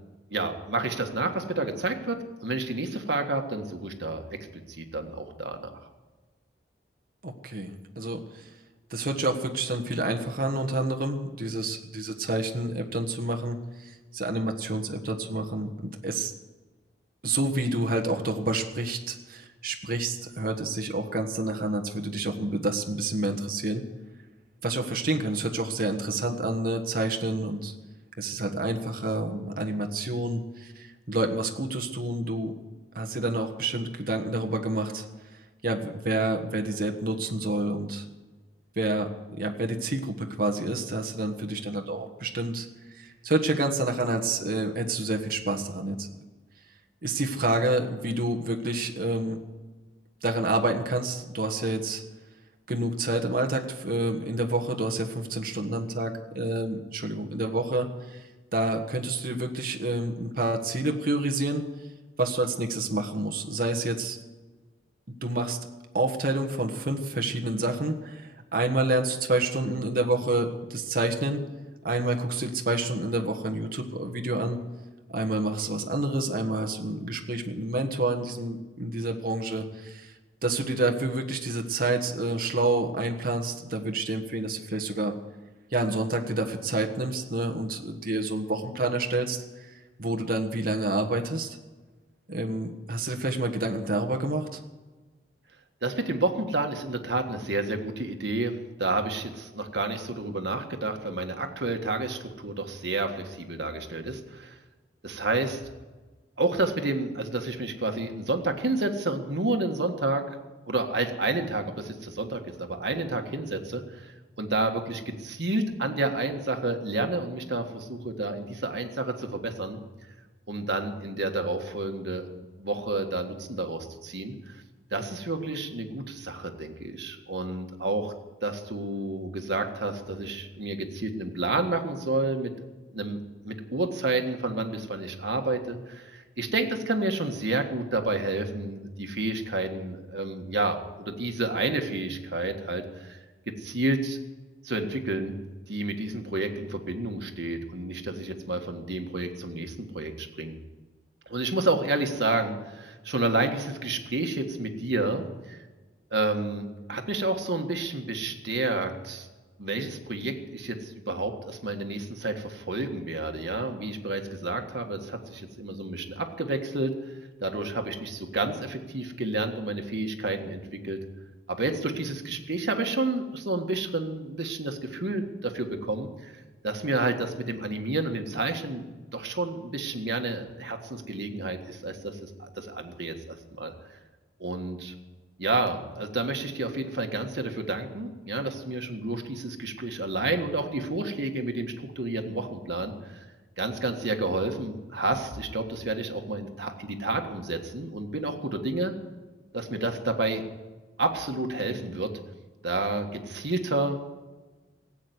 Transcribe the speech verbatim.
ja, mache ich das nach, was mir da gezeigt wird. Und wenn ich die nächste Frage habe, dann suche ich da explizit dann auch danach. Okay, also das hört sich auch wirklich dann viel einfacher an, unter anderem, dieses, diese Zeichen-App dann zu machen, diese Animations-App dann zu machen. Und es, so wie du halt auch darüber sprichst, sprichst, hört es sich auch ganz danach an, als würde dich auch das ein bisschen mehr interessieren. Was ich auch verstehen kann, es hört sich auch sehr interessant an, ne? Zeichnen, und es ist halt einfacher, Animation, Leuten was Gutes tun. Du hast dir dann auch bestimmt Gedanken darüber gemacht, ja, wer, wer diese App nutzen soll und wer, ja, wer die Zielgruppe quasi ist. Da hast du dann für dich dann halt auch bestimmt. Es hört sich ja ganz danach an, als äh, hättest du sehr viel Spaß daran jetzt. Ist die Frage, wie du wirklich ähm, daran arbeiten kannst. Du hast ja jetzt genug Zeit im Alltag, äh, in der Woche. Du hast ja fünfzehn Stunden am Tag, äh, Entschuldigung, in der Woche. Da könntest du dir wirklich äh, ein paar Ziele priorisieren, was du als nächstes machen musst. Sei es jetzt, du machst Aufteilung von fünf verschiedenen Sachen. Einmal lernst du zwei Stunden in der Woche das Zeichnen. Einmal guckst du dir zwei Stunden in der Woche ein YouTube-Video an. Einmal machst du was anderes. Einmal hast du ein Gespräch mit einem Mentor in, diesem, in dieser Branche. Dass du dir dafür wirklich diese Zeit äh, schlau einplanst, da würde ich dir empfehlen, dass du vielleicht sogar ja, einen Sonntag dir dafür Zeit nimmst, ne, und dir so einen Wochenplan erstellst, wo du dann wie lange arbeitest. Ähm, hast du dir vielleicht mal Gedanken darüber gemacht? Das mit dem Wochenplan ist in der Tat eine sehr, sehr gute Idee. Da habe ich jetzt noch gar nicht so darüber nachgedacht, weil meine aktuelle Tagesstruktur doch sehr flexibel dargestellt ist. Das heißt, auch das mit dem, also dass ich mich quasi einen Sonntag hinsetze und nur einen Sonntag oder halt einen Tag, ob das jetzt der Sonntag ist, aber einen Tag hinsetze und da wirklich gezielt an der einen Sache lerne und mich da versuche, da in dieser einen Sache zu verbessern, um dann in der darauffolgende Woche da Nutzen daraus zu ziehen. Das ist wirklich eine gute Sache, denke ich. Und auch, dass du gesagt hast, dass ich mir gezielt einen Plan machen soll mit, einem, mit Uhrzeiten, von wann bis wann ich arbeite. Ich denke, das kann mir schon sehr gut dabei helfen, die Fähigkeiten, ähm, ja, oder diese eine Fähigkeit halt gezielt zu entwickeln, die mit diesem Projekt in Verbindung steht und nicht, dass ich jetzt mal von dem Projekt zum nächsten Projekt springe. Und ich muss auch ehrlich sagen, schon allein dieses Gespräch jetzt mit dir ähm, hat mich auch so ein bisschen bestärkt, welches Projekt ich jetzt überhaupt erstmal in der nächsten Zeit verfolgen werde. Ja? Wie ich bereits gesagt habe, das hat sich jetzt immer so ein bisschen abgewechselt. Dadurch habe ich nicht so ganz effektiv gelernt und meine Fähigkeiten entwickelt. Aber jetzt durch dieses Gespräch habe ich schon so ein bisschen, ein bisschen das Gefühl dafür bekommen, dass mir halt das mit dem Animieren und dem Zeichnen doch schon ein bisschen mehr eine Herzensgelegenheit ist, als das, ist, das andere jetzt erstmal. Und ja, also da möchte ich dir auf jeden Fall ganz sehr dafür danken, ja, dass du mir schon durch dieses Gespräch allein und auch die Vorschläge mit dem strukturierten Wochenplan ganz, ganz sehr geholfen hast. Ich glaube, das werde ich auch mal in die Tat umsetzen und bin auch guter Dinge, dass mir das dabei absolut helfen wird, da gezielter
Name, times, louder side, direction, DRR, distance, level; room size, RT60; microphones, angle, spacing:
voice 1, 0.3-5.8 95.8-104.6 105.0-105.6 106.4-110.2 110.7-119.8 120.5-122.3 122.6-124.6 124.9-128.1 128.4-132.5 132.9-143.2 143.6-144.2 144.6-145.4 145.7-150.6 151.3-155.6 156.1-159.3 159.6-171.0 171.5-178.8 179.1-183.7 184.4-184.9 185.4-193.2 193.6-198.9 199.5-200.4 201.0-202.1 202.6-204.0, right 2 dB, 75° right, 5 dB, 1.7 m, -30 dB
voice 2, 7.2-8.5 8.9-16.3 17.2-23.8 24.6-27.7 28.2-32.5 32.9-35.0 35.6-38.0 38.8-42.7 42.9-46.1 47.0-49.4 50.2-52.0 52.7-61.6 62.2-64.2 65.2-65.6 65.9-71.4 71.8-74.6 75.1-80.1 80.4-85.1 85.7-89.7 90.0-91.6 92.3-94.6, right 2 dB, 55° right, 3 dB, 1.4 m, -28 dB
17.0 x 8.7 x 9.6 m, 1.2 s
head